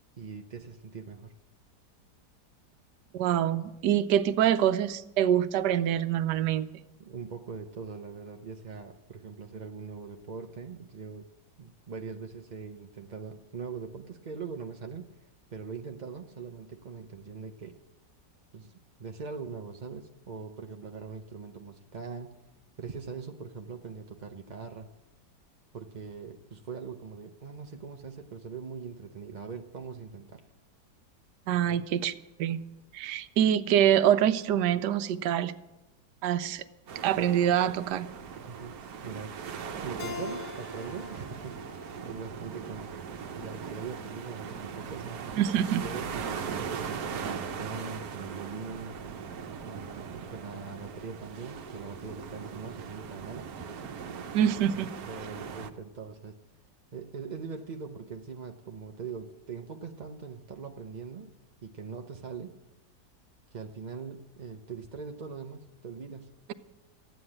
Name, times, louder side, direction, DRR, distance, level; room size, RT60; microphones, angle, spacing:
voice 1, 0.2-1.3 7.0-11.3 11.6-15.1 15.5-17.8 18.5-18.7 19.0-22.3 22.8-24.9 25.7-30.4 31.7-31.8 38.5-39.4 39.8-42.9 43.4-45.4 45.8-49.0 49.6-54.1 55.1-56.4 56.9-62.5 63.5-66.4, right 5 dB, 50° right, 4 dB, 0.5 m, -42 dB
voice 2, 3.1-6.7 31.5-32.1 32.4-32.6 32.9-35.5 36.2-36.6 37.0-38.1 45.4-45.8 54.3-54.9, right 10 dB, 80° right, 12 dB, 1.3 m, -25 dB
sound 1, 36.9-55.7, right 6 dB, 65° right, 1.3 m, -39 dB
Keyboard (musical), 40.0-43.2, left 5 dB, 80° left, 1.8 m, -44 dB
14.0 x 9.7 x 8.8 m, 1.0 s
omnidirectional pair, 1.8 m